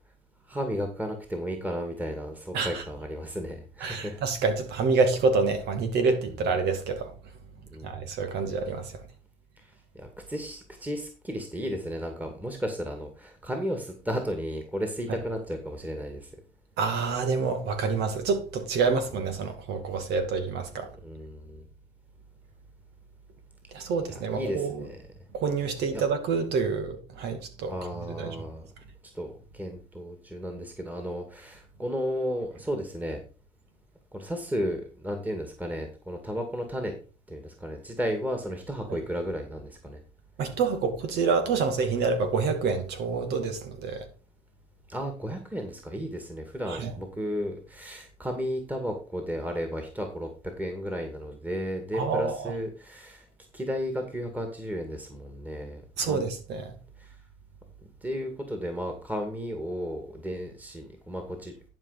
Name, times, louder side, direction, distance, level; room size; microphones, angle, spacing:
voice 1, 0.5-4.2 6.2-6.5 7.7-8.1 9.6-9.7 9.9-16.3 21.0-21.6 24.1-25.0 25.9-26.0 27.7-28.6 29.1-33.2 34.1-36.9 37.3-40.0 44.9-53.3 53.5-56.2 57.0-57.2 58.0-61.5, equal, 10° right, 2.1 m, -34 dB
voice 2, 3.8-7.1 7.8-9.0 16.8-20.9 23.7-24.9 25.3-27.7 28.2-28.4 40.4-44.1 46.7-46.9 51.9-52.5 56.0-56.7, right 4 dB, 80° right, 2.4 m, -27 dB
11.0 x 5.2 x 5.1 m
cardioid pair, 110°, 17 cm